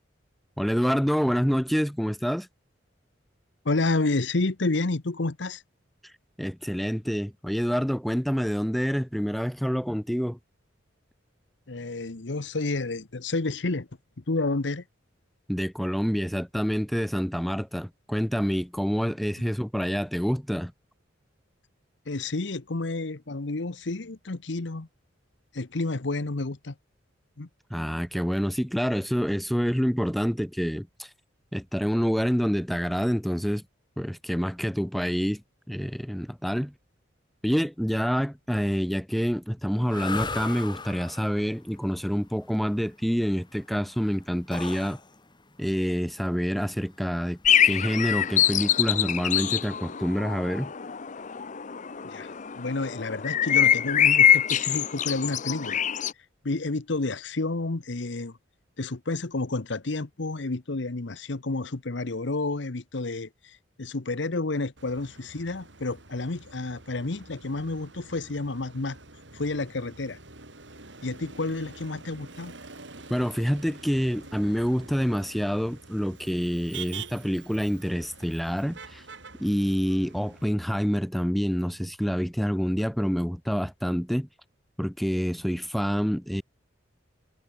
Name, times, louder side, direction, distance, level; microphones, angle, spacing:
voice 1, 0.6-2.5 6.0-6.1 6.4-10.4 15.5-20.7 27.7-31.1 31.5-33.6 34.0-35.4 35.7-36.7 37.4-45.0 45.6-47.4 47.6-50.7 73.1-79.0 79.4-84.3 84.8-86.4, equal, ahead, 0.5 m, -27 dB
voice 2, 3.6-5.6 11.7-13.9 14.3-14.8 19.4-19.5 22.1-24.9 25.5-26.7 27.4-27.5 52.0-55.8 56.4-58.4 58.8-69.0 69.3-70.2 71.0-72.5, left 2 dB, 70° left, 1.0 m, -30 dB
sound 1, 39.8-47.9, left 4 dB, 25° left, 2.6 m, -38 dB
sound 2, 47.4-56.1, left 9 dB, 40° left, 0.6 m, -24 dB
Motor vehicle (road), 64.8-80.4, right 4 dB, 70° right, 5.9 m, -46 dB
head